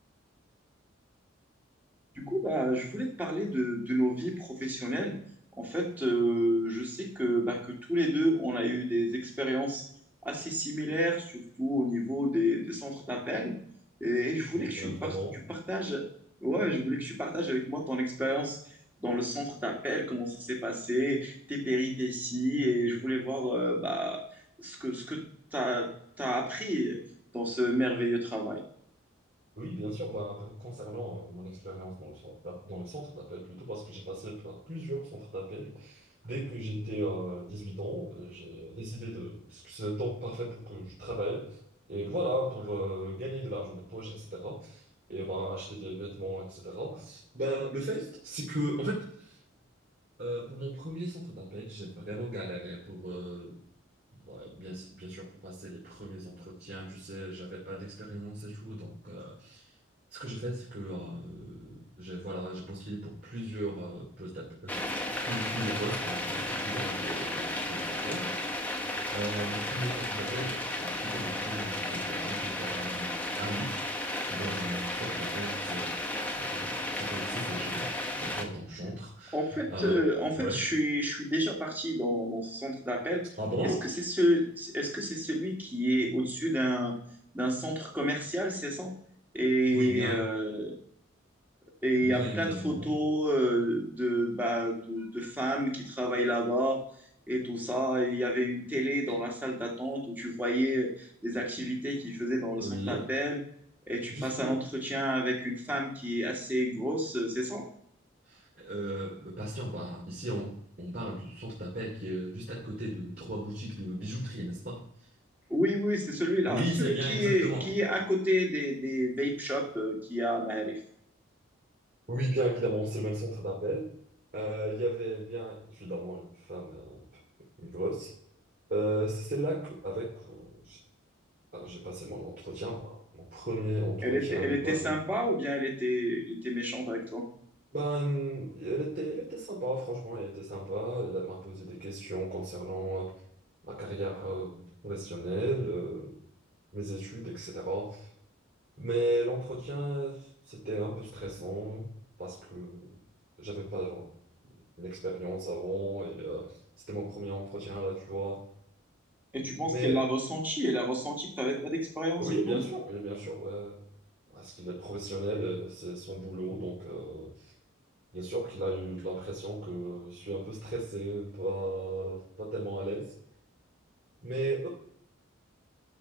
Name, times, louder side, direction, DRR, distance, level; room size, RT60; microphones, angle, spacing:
voice 1, 2.1-5.1 5.5-9.9 10.2-13.5 14.0-15.1 15.5-16.1 16.4-18.6 19.0-24.2 24.6-25.2 25.5-25.9 26.2-27.0 27.3-28.6 79.3-83.2 83.6-87.0 87.3-88.9 89.3-90.8 91.8-96.8 97.3-103.4 103.9-107.7 115.5-120.8 134.0-137.3 159.3-162.6, equal, 10° right, -1 dB, 2.3 m, -30 dB
voice 2, 14.5-15.4 29.6-41.6 41.9-44.8 45.1-49.4 50.2-53.6 54.2-59.7 60.1-68.4 69.1-76.0 76.4-80.1 80.4-80.6 83.4-83.9 89.7-90.3 92.0-92.9 99.1-99.2 102.6-103.1 104.1-104.6 108.3-114.8 116.5-117.7 122.1-123.9 124.3-127.0 127.6-128.1 128.7-130.8 131.5-134.9 137.7-143.1 143.7-146.2 146.7-148.1 148.8-151.9 152.2-152.9 153.4-154.1 154.8-156.6 156.9-158.4 159.6-160.0 162.2-163.8 164.3-167.5 168.1-173.1 174.2-174.7, right 1 dB, 45° right, -4 dB, 2.8 m, -36 dB
sound 1, 64.7-78.4, left 1 dB, 10° left, 1.3 m, -34 dB
12.5 x 5.3 x 5.5 m, 0.68 s
head